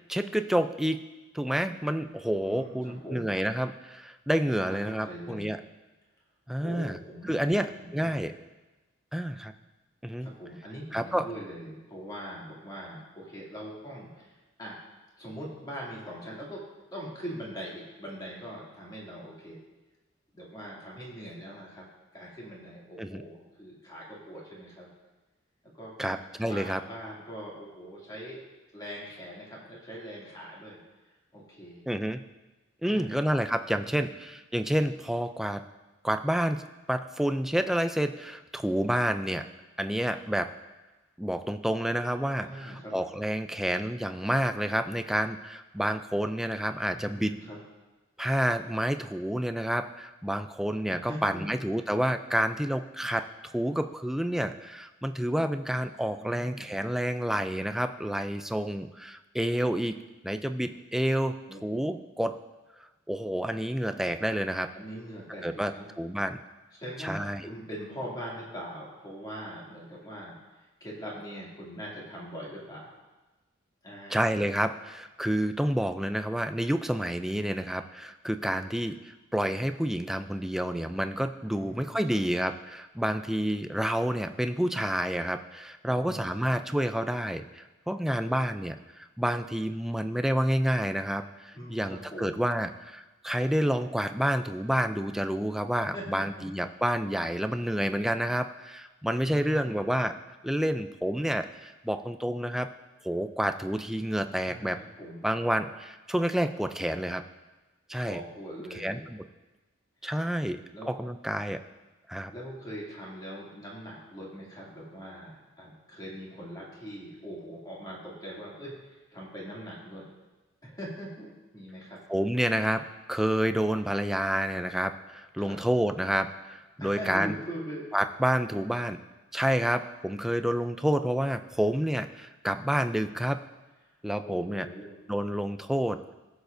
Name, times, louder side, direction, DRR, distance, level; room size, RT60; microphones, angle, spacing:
voice 1, 0.1-1.0 1.3-5.6 6.5-7.0 7.3-8.3 9.1-9.5 10.0-10.3 10.9-11.3 23.0-23.2 26.0-26.8 31.9-32.2 32.8-35.6 36.0-36.6 36.9-39.5 39.8-40.5 41.2-47.4 48.2-53.3 53.5-60.0 60.2-62.4 63.1-64.7 65.4-65.7 66.0-66.4 67.0-67.5 74.1-100.1 100.4-102.7 103.0-104.8 105.2-107.2 107.9-108.2 108.8-109.2 110.0-111.6 112.1-112.3 122.1-127.4 127.9-129.0 129.3-133.4 134.0-134.7 135.1-136.0, equal, ahead, 8 dB, 0.3 m, -29 dB
voice 2, 2.4-3.4 4.6-5.6 6.6-8.2 10.2-14.8 15.2-16.6 16.9-19.6 20.3-21.9 22.1-24.9 25.7-28.4 28.7-30.8 31.3-31.9 32.8-33.3 33.8-34.0 42.4-43.0 46.9-47.6 50.9-51.6 56.2-56.7 61.5-61.8 64.7-65.9 66.8-73.0 73.8-74.3 81.5-82.2 85.9-86.6 91.5-92.4 95.9-96.5 99.2-99.9 104.4-105.2 108.1-109.1 110.7-110.9 112.3-120.0 120.6-122.0 125.4-125.6 126.8-127.8 133.8-133.9 134.2-135.0, equal, 20° left, -5 dB, 2.4 m, -42 dB
17.0 x 7.0 x 2.6 m, 1.1 s
head